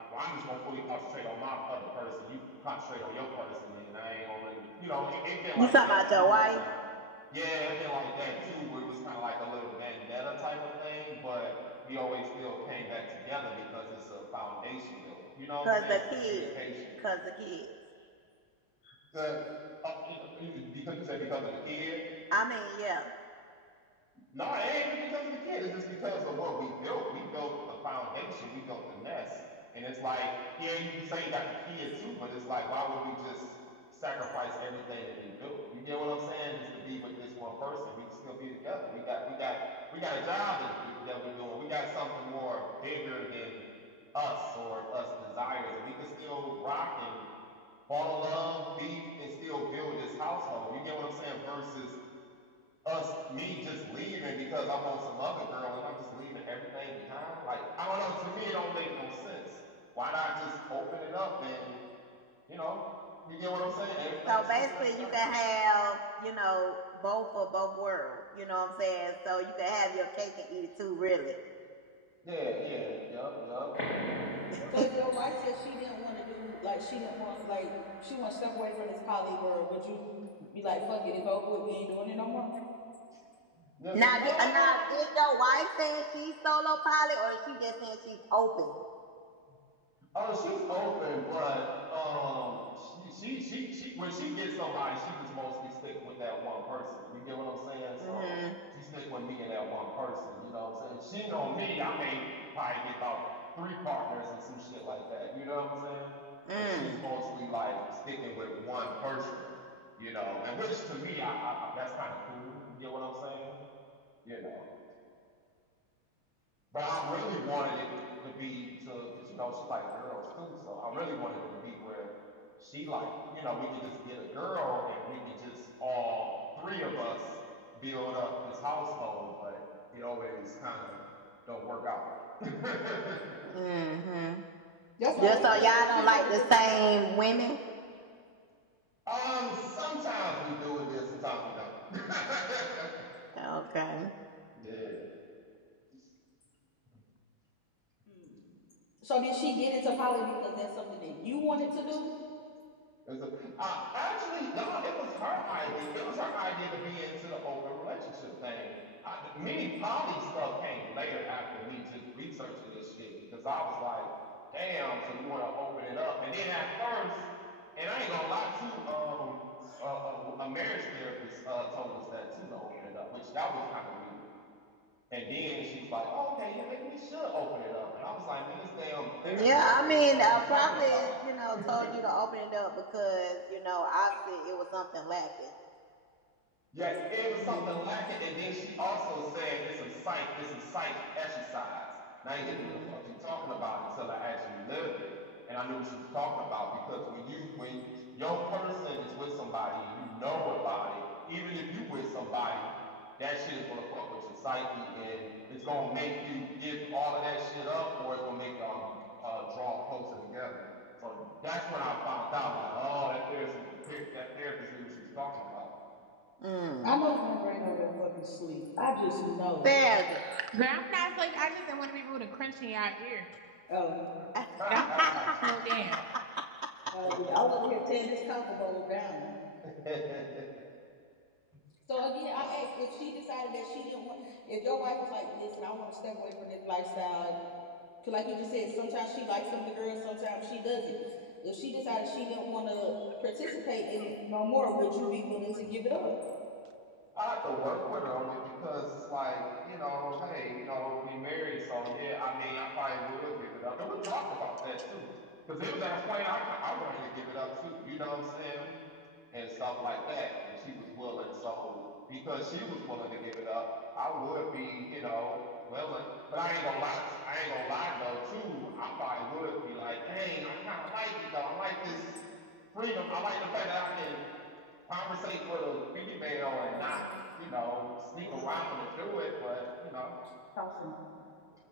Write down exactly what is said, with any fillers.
well, I'm just gonna fully concentrate on my other person. You concentrate on your person, and I ain't gonna let you, you know, it, it been like you talking about your wife? Yeah, it been like that too, where it was kind of like a little vendetta type of thing, but we always still came back together because it's a foundation built, you know? Because the kids. Because the kids. The, uh, because you said because of the kid? I mean, yeah. No, it ain't even because of the kid. It's just because of what we built. We built a foundation. We built a nest. And it's like, yeah, you can say you got the kid too, but it's like, why would we just sacrifice everything that we built? You get what I'm saying? Just to be with this one person, we can still be together. We got, we got, we got a job that, that we're doing. We got something more bigger than us or us desires. And we can still rock and fall in love, beef, and still build this household. You get what I'm saying? Versus us, me just leaving because I want some other girl and I'm just leaving everything behind. Like, I don't know, to me it don't make no sense. Why not just open it up and, you know, you get what I'm saying? Everything so basically you can have, you know, both for both worlds, you know what I'm saying? So you can have your cake and eat it too, really. Yeah, yeah, yup, yup. So your wife said she didn't want to do, like, she didn't want, like, she wants to step away from this poly world. Would you be like, fuck it, it's over with, we ain't doing it no more? No, now, no, no. now, is your wife saying she's solo poly, or is she just saying she's open? Oh, she's open, but um, she, she, she, when she gets somebody, she just mostly stick with that one person. You get what I'm saying? So mm-hmm. she stick with me and that one person. You know what I'm saying? She know me. I may probably get about three partners and some shit like that. You know what I'm saying? Mm. She's mostly like sticking with one person. You know, and which to me, I, I, that's kind of cool. You get what I'm saying? You know. But I really wanted it to be to, you know, she like girls too, so I really wanted it to be where she like, you know, we could just get a girl and we could just all three of us build up this household, but it always kind of don't work out. mm-hmm. Just so y'all don't like the same women? Um, sometimes we do it this, sometimes we don't. Okay. Yeah. So did she get into poly because that's something that you wanted to do? It was a, uh, actually, no, it was her idea. It was her idea to be into the open relationship thing. I, me, poly stuff came later after me just researching this shit because I was like, damn, so you want to open it up. And then at first, and I ain't gonna lie to um, uh, a marriage therapist uh, told us that too, to open it up, which that was kind of weird. And then she was like, oh, okay, yeah, maybe we should open it up. And I was like, man, this damn thing. Yeah, I mean, I probably, you know, told you to open it up because, you know, obviously it was something lacking. Yeah, it was something lacking. And then she also said it's a psych, it's a psych exercise. Now you didn't know what you're talking about until I actually lived it. And I knew what she was talking about because when you, when your person is with somebody, you know about it, even if you with somebody, that shit is gonna fuck with your psyche and it's gonna make you give all of that shit up or it's gonna make y'all uh, draw closer together. So that's when I found out, like, oh, that therapist, that therapist knew what she was talking about. Mm. I know my brain over fucking sleep. I just know. Bad. Girl, I'm not asleep. I just didn't want to be rude and crunching in your ear. Oh. Slow down. Uh, I was over here tearing this coffee bowl down. So again, I asked if she decided that she didn't want, if your wife was like, listen, I want to step away from this lifestyle, because like you just said, sometimes she likes some of the girls, sometimes she doesn't. If she decided she didn't want to participate in it no more, would you be willing to give it up? I have to work with her on it because it's like, you know, hey, you know, we married, so yeah, I mean, I probably would give it up. And we talked about that too, because it was at a point I, I wanted to give it up too, you know what I'm saying? And stuff like that. And she was willing, so because she was willing to give it up, I would be, you know, willing. But I ain't gonna lie, I ain't gonna lie though too. I probably would be like, dang, I kinda like it though. I like this freedom. I like the fact that I can conversate with a female and not, you know, sneak around and do it, but you know. Awesome.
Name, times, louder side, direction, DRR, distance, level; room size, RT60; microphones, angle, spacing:
voice 1, 0.1-6.8 7.3-11.6 11.8-16.9 18.8-19.4 19.8-22.0 24.3-29.4 29.7-33.5 34.0-39.6 39.9-43.6 44.1-47.2 47.9-51.9 52.8-59.6 59.9-61.8 62.5-62.8 63.3-65.3 72.2-73.7 83.6-85.0 90.1-98.4 98.7-103.2 103.6-106.1 106.6-109.4 110.0-113.6 114.2-114.6 116.7-117.9 118.2-122.1 122.6-127.3 127.7-129.6 129.9-131.0 131.5-133.4 135.0-135.6 139.1-142.9 144.5-145.1 153.1-158.8 159.0-164.1 164.5-167.2 167.8-169.4 169.8-174.2 175.1-181.1 181.5-182.0 186.7-191.9 192.2-195.1 195.5-197.8 198.1-202.7 203.2-210.6 211.0-215.7 224.2-224.3 224.6-225.3 225.6-226.0 227.0-227.6 229.6-230.4 247.1-255.1 255.5-258.7 259.3-261.8 262.1-263.7 263.9-265.4 265.7-272.2 272.7-274.2 274.9-277.1 277.4-280.1, equal, ahead, -3 dB, 5.2 m, -37 dB
voice 2, 5.6-6.6 15.6-16.5 17.0-17.7 22.3-23.0 64.3-66.8 67.0-71.3 74.5-74.9 83.9-88.7 98.0-98.5 106.5-107.0 133.5-134.4 135.2-137.6 143.4-144.1 179.2-185.5 192.7-192.9 216.4-216.9 219.6-220.2 224.3-224.5 225.0-225.1 225.4-225.5 232.0-232.1 232.4-232.6 243.4-243.5, right 2 dB, 65° right, 6 dB, 0.6 m, -29 dB
sound 1, 73.7-79.0, equal, 20° left, 5.0 m, -42 dB
voice 3, 74.7-77.7 78.0-80.1 80.5-82.5 135.0-136.3 148.1-148.4 149.0-152.1 155.6-155.8 169.6-169.8 187.4-187.7 213.9-214.0 216.8-219.7 223.7-224.2 226.9-229.3 231.9-234.1 234.5-237.4 238.0-240.9 241.4-243.0 243.2-246.2 276.7-277.1 280.6-280.9, left 2 dB, 85° left, -2 dB, 4.1 m, -34 dB
voice 4, 220.2-223.3 224.7-224.9 225.4-226.0, right 7 dB, 85° right, 7 dB, 2.2 m, -34 dB
28.5 x 22.5 x 7.3 m, 2.3 s
omnidirectional pair, 2.3 m